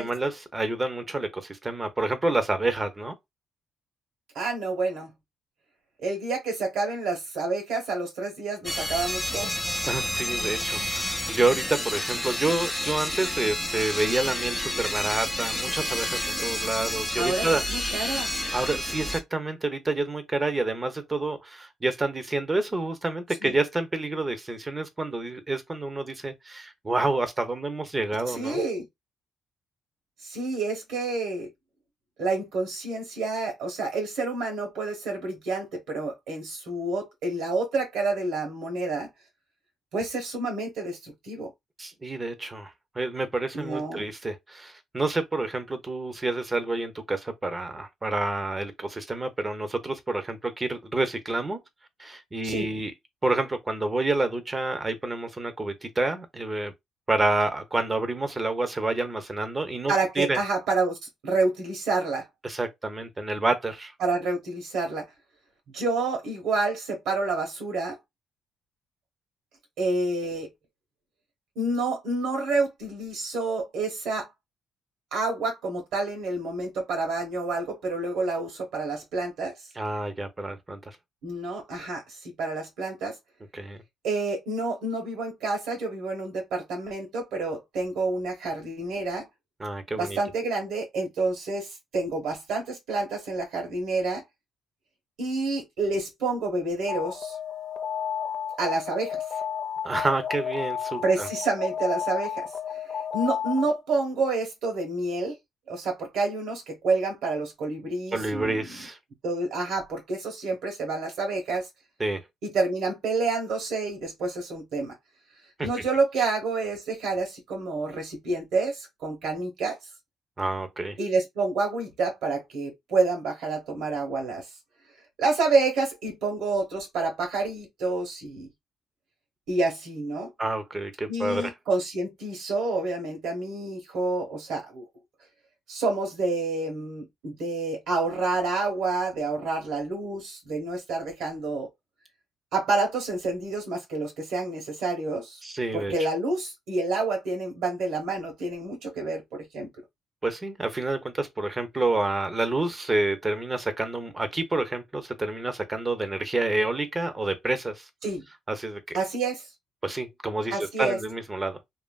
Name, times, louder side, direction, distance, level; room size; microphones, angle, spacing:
voice 1, 0.0-3.2 9.9-17.6 18.5-28.6 41.8-51.6 52.0-52.9 53.2-56.7 57.1-60.4 62.4-63.9 79.8-81.0 83.5-83.8 89.6-90.2 99.8-101.3 103.6-103.7 108.1-109.0 112.0-112.2 115.6-115.7 120.4-121.0 130.4-131.5 145.4-145.9 150.2-157.9 158.5-159.0 159.8-161.6, right 2 dB, 25° right, 0.7 m, -28 dB
voice 2, 4.3-5.1 6.0-9.7 17.2-18.3 23.4-23.5 28.3-28.9 30.2-31.5 32.2-39.1 39.9-41.5 43.5-44.0 52.4-52.7 59.9-61.0 61.2-62.2 64.0-65.1 65.7-68.0 69.8-70.5 71.6-74.3 75.1-79.7 81.2-83.2 84.0-89.3 90.0-94.2 95.2-97.4 98.6-99.2 101.0-102.5 102.8-105.4 105.7-108.7 109.2-111.7 112.4-114.9 115.6-119.9 121.0-124.5 125.2-128.5 129.5-130.3 131.1-134.8 135.7-141.7 142.5-145.4 145.7-149.7 158.0-158.2 158.9-159.5 160.5-161.0, right 3 dB, 85° right, 1.0 m, -28 dB
Zurla drone wall of sound, 8.6-19.2, left 1 dB, 10° left, 0.7 m, -30 dB
Alarm, 96.9-104.0, left 8 dB, 45° left, 0.4 m, -32 dB
2.8 x 2.5 x 2.2 m
cardioid pair, 90°, 0 cm